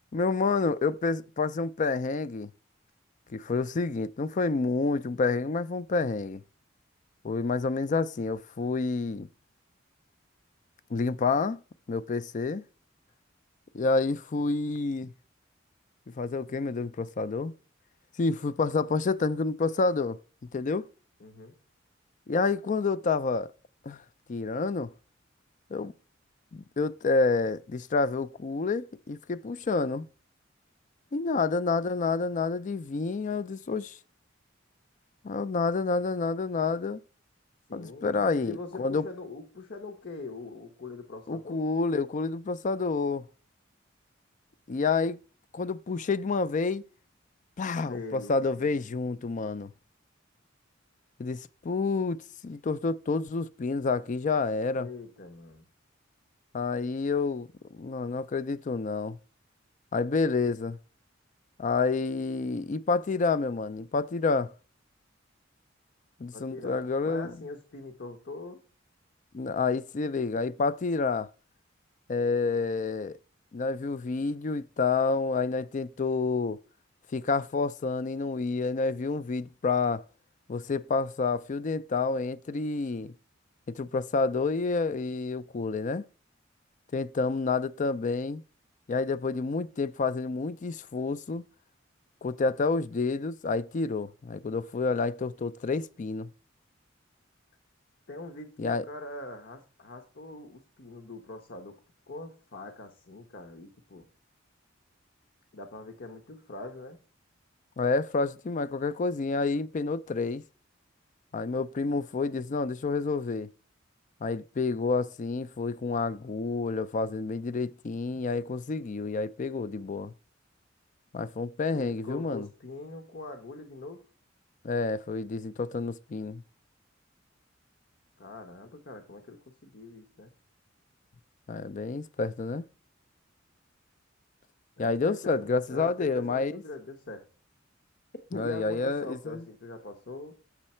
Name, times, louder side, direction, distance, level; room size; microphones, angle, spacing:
voice 1, 0.1-2.5 3.3-6.4 7.2-9.3 10.9-11.6 11.9-12.6 13.7-15.1 16.2-17.5 18.2-20.2 20.5-20.9 22.3-23.5 23.8-24.0 24.3-24.9 25.7-25.9 26.5-30.1 31.1-34.0 35.2-37.0 37.7-39.0 41.3-43.3 44.7-45.2 45.5-46.8 47.6-49.7 51.2-54.9 56.5-57.5 57.7-59.2 59.9-60.8 61.6-64.5 66.2-67.3 69.3-71.3 72.1-73.2 73.5-76.6 77.1-80.0 80.5-83.1 83.7-86.1 86.9-88.4 88.9-91.4 92.2-96.3 98.6-98.8 107.8-110.4 111.3-113.5 114.2-120.1 121.1-122.5 124.6-126.4 131.5-132.7 134.8-136.6 138.3-139.4, left 4 dB, 40° left, 0.4 m, -29 dB
voice 2, 21.2-21.6 37.7-41.6 47.7-48.9 54.7-55.7 66.3-68.6 98.1-101.8 102.1-104.1 105.5-107.0 121.7-124.0 128.2-130.3 134.8-137.2 138.3-140.3, left 2 dB, 60° left, 1.0 m, -42 dB
7.2 x 6.5 x 4.3 m
head